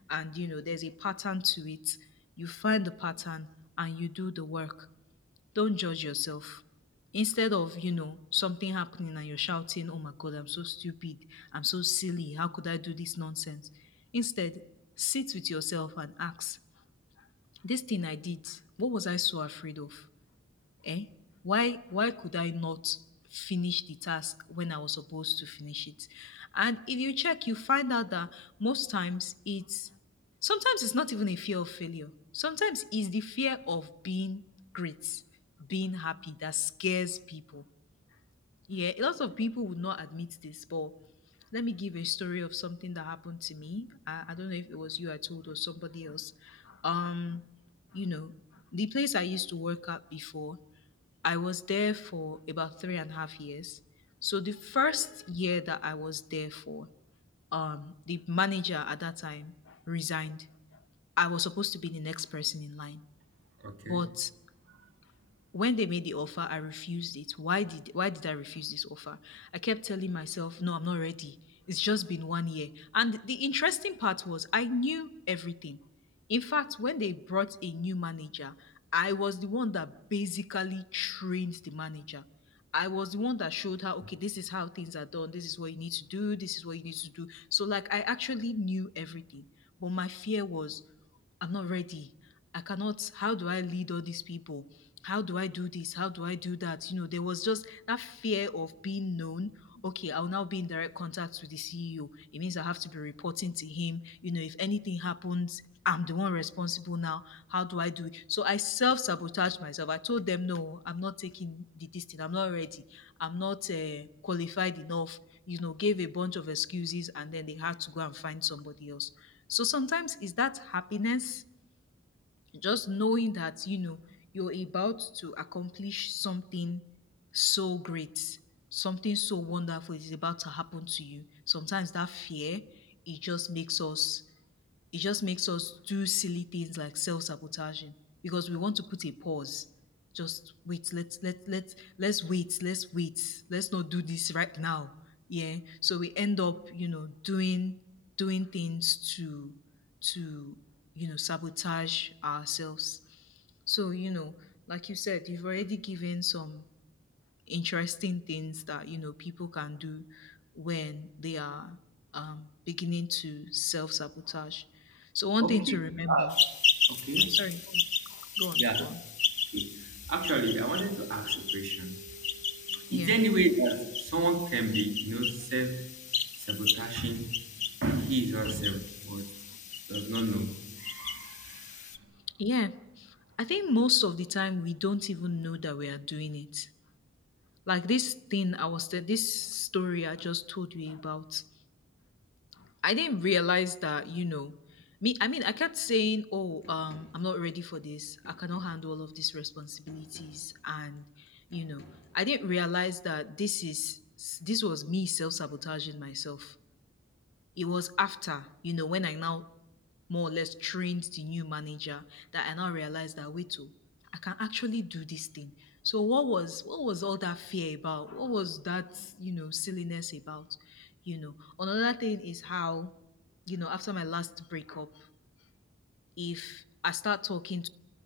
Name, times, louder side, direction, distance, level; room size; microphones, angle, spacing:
voice 1, 0.0-2.0 2.4-3.5 3.8-4.9 5.5-6.6 7.1-13.6 14.1-14.6 15.0-16.6 17.6-20.1 20.8-21.1 21.4-23.0 23.3-29.9 30.4-34.4 34.7-35.2 35.6-37.6 38.7-40.9 41.5-47.4 47.9-48.3 48.7-50.6 51.2-53.8 54.2-56.9 57.5-60.5 61.2-63.0 63.8-64.3 65.5-71.4 71.7-75.8 76.3-82.2 82.7-89.4 89.8-90.8 91.4-92.1 92.5-94.7 95.0-115.2 115.5-121.4 122.6-124.0 124.3-126.8 127.3-128.4 128.7-132.6 133.1-134.2 134.9-137.9 138.2-139.6 140.1-144.9 145.3-147.7 148.2-149.5 150.0-150.6 151.0-153.0 153.7-154.3 154.7-156.7 157.5-161.8 162.1-166.3 167.3-167.8 168.1-169.0 172.9-173.2 182.4-186.7 187.7-191.4 192.6-194.5 195.0-201.8 202.1-206.5 207.6-209.5 210.1-213.7 214.1-215.5 215.8-222.9 223.5-224.9 226.2-227.7, left 5 dB, 85° left, 0.7 m, -33 dB
voice 2, 63.6-64.0 165.4-165.8 166.1-166.4 166.9-167.3 168.6-168.9 169.5-175.9 176.4-177.4 177.8-179.3 179.9-181.9, right 2 dB, 85° right, 1.9 m, -31 dB
Chick chirping, 166.3-182.0, left 8 dB, 40° left, 1.1 m, -33 dB
sound 1, 196.6-203.0, left 1 dB, 65° left, 4.9 m, -57 dB
26.0 x 17.5 x 7.9 m
head